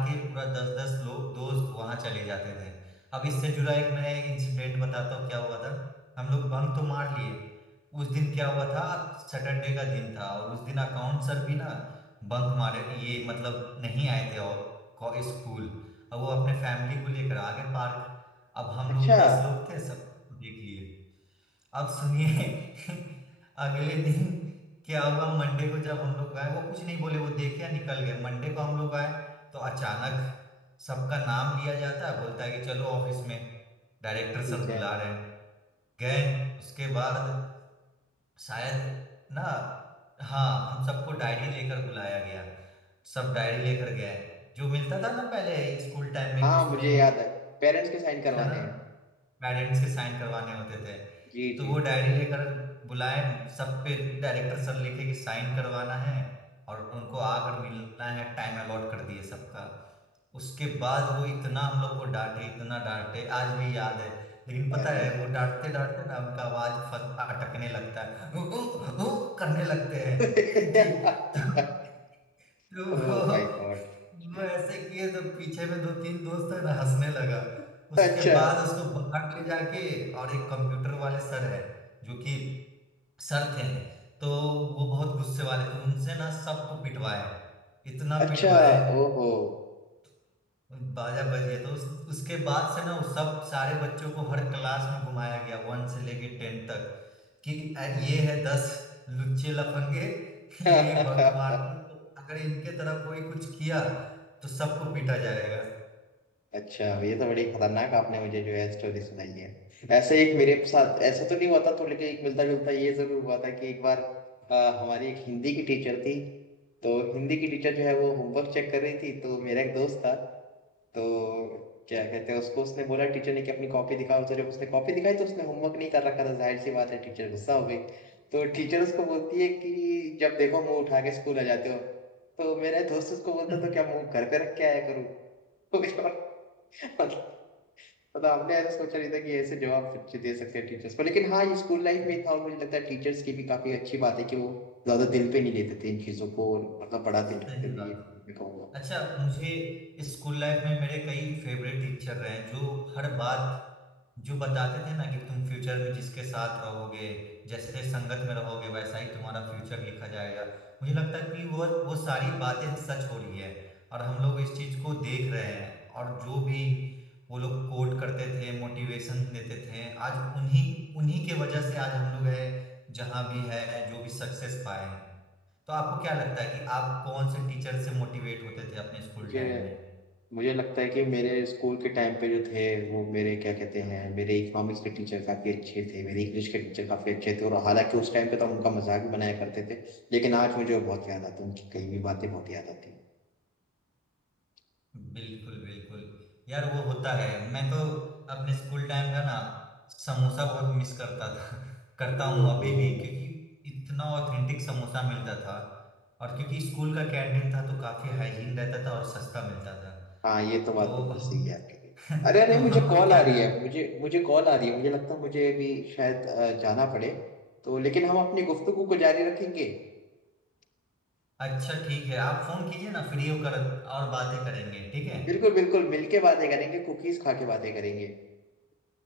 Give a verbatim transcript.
के पूरा दस दस लोग दोस्त वहाँ चले जाते थे। अब इससे जुड़ा एक मैं इंसिडेंट बताता हूँ क्या हुआ था। हम लोग बंक तो मार लिए, उस दिन क्या हुआ था, सैटरडे का दिन था और उस दिन अकाउंट सर भी ना बंक मारे, ये मतलब नहीं आए थे और स्कूल, अब वो अपने फैमिली को लेकर आ गए पार्क। अब हम लोग दस लोग थे, सब देख लिए। अब सुनिए अगले दिन क्या हुआ, मंडे को जब हम लोग आए, वो कुछ नहीं बोले, वो देखे निकल गए। मंडे को हम लोग आए तो अचानक सबका नाम लिया जाता है, बोलता है कि चलो ऑफिस में, डायरेक्टर सब बुला रहे हैं। गए, उसके बाद शायद ना, हाँ, हम सबको डायरी लेकर बुलाया गया, सब डायरी लेकर गए, जो मिलता था ना पहले स्कूल टाइम में। हाँ मुझे याद है, पेरेंट्स के साइन करवाने हैं, पेरेंट्स के साइन करवाने होते थे जी, तो जी। वो डायरी लेकर बुलाए, सब पे डायरेक्टर सर लिखे कि साइन करवाना है और उनको आकर मिलना है, टाइम अलॉट कर दिए सबका। उसके बाद वो इतना हम लोग को डांटे, इतना डांटे, आज भी याद है। लेकिन पता है वो डांटते डांटते ना उनका आवाज अटकने लगता है, उ, उ, उ, करने लगते हैं तो वो ऐसे किए तो पीछे में दो तीन दोस्त है ना हंसने लगा। उसके अच्छा। बाद उसको बाहर ले जाके, और एक कंप्यूटर वाले सर है जो कि सर थे, तो वो बहुत गुस्से वाले थे, उनसे ना सबको पिटवाया, इतना अच्छा। पिटवाया, ओहो, बाजा बजे। तो उस, उसके बाद से ना वो सब सारे बच्चों को हर क्लास में घुमाया गया, वन से लेके टेन तक, कि ये है दस लुच्चे लफंगे, ये अगर इनके तरफ कोई कुछ किया तो सबको पीटा जाएगा। अच्छा, ये तो बड़ी खतरनाक आपने मुझे जो है स्टोरी सुनाई है। ऐसे एक मेरे साथ ऐसा तो नहीं हुआ था, तो लेकिन एक मिलता जुलता ये जरूर हुआ था कि एक बार आ, हमारी एक हिंदी की टीचर थी, तो हिंदी की टीचर जो है वो होमवर्क चेक कर रही थी, तो मेरा एक दोस्त था, तो क्या कहते हैं उसको, उसने बोला टीचर ने कि अपनी कॉपी दिखाओ, तो जब उसने कॉपी दिखाई तो उसने होमवर्क नहीं कर रखा था, जाहिर सी बात है टीचर गुस्सा हो गई। तो टीचर उसको बोलती है कि जब देखो मुंह उठा के स्कूल आ जाते हो, तो मेरा दोस्त उसको बोलता तो क्या मुंह घर पे रख के आया करूँ मतलब हमने ऐसा सोचा नहीं था कि ऐसे जवाब बच्चे दे सकते हैं टीचर्स को। लेकिन हाँ, ये स्कूल लाइफ में था और मुझे लगता है टीचर्स की भी काफी अच्छी बात है कि वो ज्यादा दिल पे नहीं लेते थे इन चीजों को, मतलब बड़ा दिल रखते थे, मैं कहूँगा। अच्छा, मुझे स्कूल लाइफ में मेरे कई फेवरेट टीचर रहे जो हर बात जो बताते थे ना कि तुम फ्यूचर में जिसके साथ रहोगे, जैसे संगत में रहोगे वैसा ही तुम्हारा फ्यूचर लिखा जाएगा। मुझे लगता है कि वो वो सारी बातें सच हो रही है और हम लोग इस चीज़ को देख रहे हैं, और जो भी वो लोग कोट करते थे, मोटिवेशन देते थे, आज उन्हीं उन्हीं के वजह से आज हम लोग है जहाँ भी है, जो भी सक्सेस पाए हैं। तो आपको क्या लगता है कि आप कौन से टीचर से मोटिवेट होते थे अपने स्कूल टाइम में? मुझे लगता है कि मेरे स्कूल के टाइम पे जो थे वो मेरे क्या कहते हैं, मेरे इकोनॉमिक्स के टीचर काफ़ी अच्छे थे, मेरे इंग्लिश के टीचर काफ़ी अच्छे थे, और हालांकि उस टाइम पे तो हम उनका मजाक भी बनाया करते थे, लेकिन आज मुझे बहुत याद आती है, उनकी कई भी बातें बहुत याद आती हैं। बिल्कुल बिल्कुल यार, वो होता है। मैं तो अपने स्कूल टाइम का ना समोसा बहुत मिस करता था, करता हूँ अभी भी, क्योंकि इतना ऑथेंटिक समोसा मिलता था, और क्योंकि स्कूल का कैंटीन था तो काफ़ी हाइजीन रहता था और सस्ता मिलता था। हाँ, ये तो बात तो सही है आपकी। अरे अरे, मुझे कॉल आ रही है, मुझे मुझे कॉल आ रही है, मुझे लगता है मुझे भी शायद जाना पड़े, तो लेकिन हम अपनी गुफ्तगू को जारी रखेंगे। अच्छा ठीक है, आप फोन कीजिए ना, फ्री होकर और बातें करेंगे, ठीक है? बिल्कुल बिल्कुल, मिलके बातें करेंगे, कुकीज खा के बातें करेंगे।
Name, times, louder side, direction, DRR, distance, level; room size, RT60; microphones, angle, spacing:
voice 1, 0.0-2.8 3.1-5.9 6.2-7.4 7.9-11.9 12.2-14.6 15.0-15.8 16.1-18.0 18.5-20.0 20.3-20.9 21.7-23.2 23.6-24.5 24.8-29.2 29.5-30.3 30.8-33.5 34.0-35.2 36.0-37.4 38.4-39.0 39.3-39.8 40.2-42.5 43.1-44.3 44.6-47.0 48.4-48.7 49.4-51.0 51.6-56.3 56.7-59.7 60.3-64.2 64.5-70.2 70.6-71.0 71.3-71.6 72.7-73.8 74.1-77.6 77.9-81.7 82.0-82.5 83.2-83.9 84.2-87.3 87.8-88.9 90.7-96.9 97.4-98.8 99.1-100.2 100.5-104.1 104.4-105.7 133.5-133.6 147.5-148.0 148.7-153.6 154.2-163.6 163.9-166.9 167.3-172.6 172.9-175.0 175.7-179.8 194.9-196.1 196.5-199.6 200.0-201.7 202.0-203.4 203.6-205.7 206.2-210.0 210.8-211.5 212.0-213.5 221.4-225.3, equal, 5° right, 0 dB, 5.5 m, -31 dB
voice 2, 19.0-19.4 34.5-34.8 46.4-47.3 47.6-48.7 51.3-51.7 64.7-65.1 70.2-71.7 72.9-73.8 74.3-74.5 78.0-78.5 88.2-89.5 100.6-101.6 106.5-109.5 109.8-114.1 114.5-116.2 116.8-120.2 120.9-121.6 121.9-127.8 128.3-131.8 132.4-135.1 135.7-136.2 136.7-137.2 137.8-137.9 138.1-139.9 140.1-144.6 144.9-147.9 148.3-148.7 179.3-179.7 180.3-189.8 190.1-192.9 202.2-203.1 210.2-211.6 212.2-217.2 217.6-219.7 225.3-228.1, left 2 dB, 40° left, 5 dB, 2.3 m, -26 dB
28.5 x 14.5 x 9.5 m, 1.1 s
head